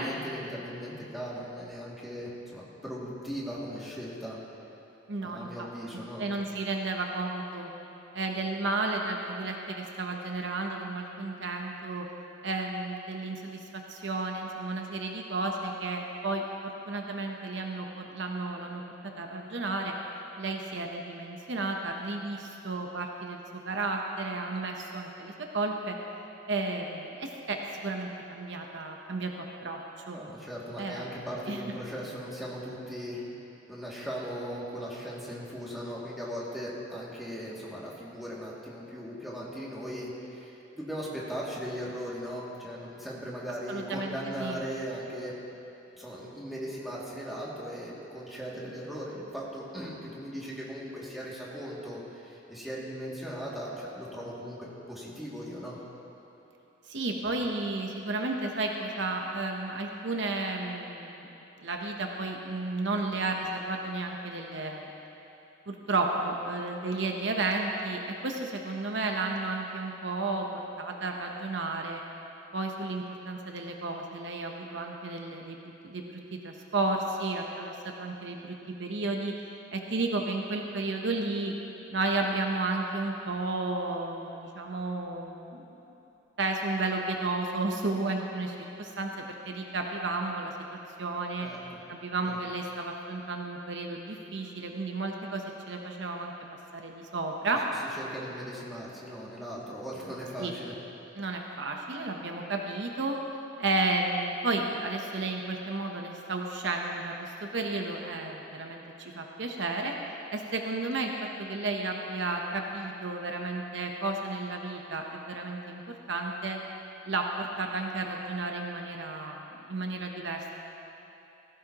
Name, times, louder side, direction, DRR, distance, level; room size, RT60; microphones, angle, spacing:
voice 1, 0.0-4.4 5.2-6.2 30.1-33.2 33.7-45.3 45.9-55.8 91.4-91.8 92.2-92.4 97.9-100.7, equal, ahead, -7 dB, 2.3 m, -38 dB
voice 2, 5.1-7.7 8.1-12.1 12.4-19.9 20.4-23.4 23.7-26.0 26.5-29.8 30.1-30.2 30.8-31.1 31.5-31.8 43.7-44.6 56.9-61.3 61.6-64.9 65.7-72.0 72.5-79.3 79.7-81.5 81.9-85.7 86.4-90.5 91.0-91.5 91.9-96.3 96.7-97.6 100.4-100.5 101.2-103.2 103.6-109.9 110.3-116.6 117.1-120.5, right 2 dB, 60° right, 2 dB, 0.9 m, -33 dB
18.0 x 15.5 x 2.9 m, 3.0 s
head